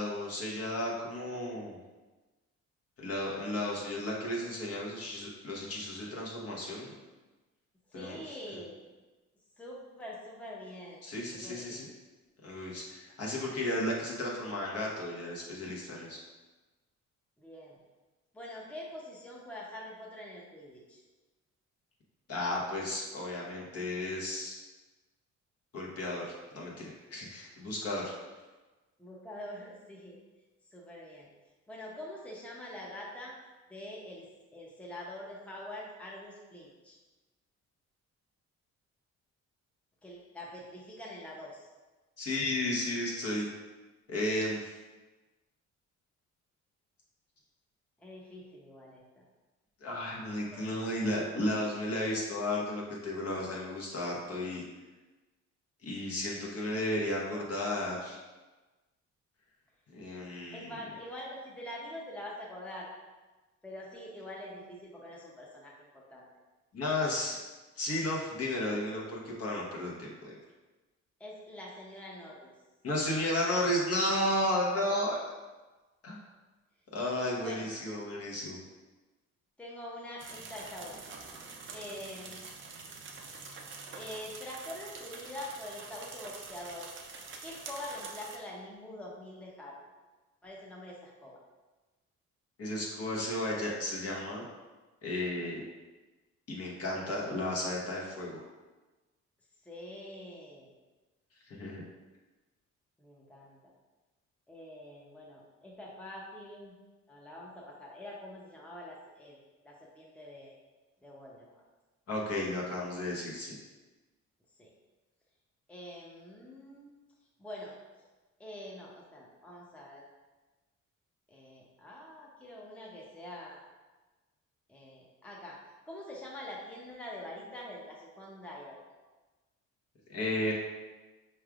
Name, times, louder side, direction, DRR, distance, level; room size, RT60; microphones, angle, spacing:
voice 1, 0.0-1.8 3.0-7.0 7.9-8.4 11.0-11.9 12.4-16.2 22.3-24.5 25.7-28.1 42.2-43.5 44.1-44.7 49.8-54.6 55.8-58.2 59.9-60.7 66.7-67.4 67.8-70.3 72.8-75.2 76.0-76.2 76.9-78.6 92.6-94.5 95.0-95.6 96.5-98.4 101.5-101.8 112.1-113.6 130.1-130.5, left 1 dB, 55° left, -3 dB, 1.0 m, -33 dB
voice 2, 7.9-8.9 9.6-11.0 11.3-11.9 17.4-17.8 18.3-21.0 29.0-30.2 30.7-31.3 31.7-33.4 33.7-37.0 40.0-41.7 48.0-49.2 50.5-50.9 60.5-62.9 63.6-66.2 71.2-72.5 77.3-77.7 79.6-81.0 81.7-82.4 83.9-86.9 87.4-89.8 90.4-91.4 99.6-100.7 103.0-103.7 104.5-106.7 107.1-109.4 109.6-110.6 111.0-111.6 114.6-114.7 115.7-116.9 117.4-117.8 118.4-120.1 121.3-123.7 124.7-125.6 125.9-128.8, left 1 dB, 5° left, -4 dB, 0.7 m, -45 dB
sound 1, 80.2-88.4, right 4 dB, 40° right, 0.6 m, -46 dB
4.7 x 3.3 x 2.4 m, 1.2 s
cardioid pair, 90°, 30 cm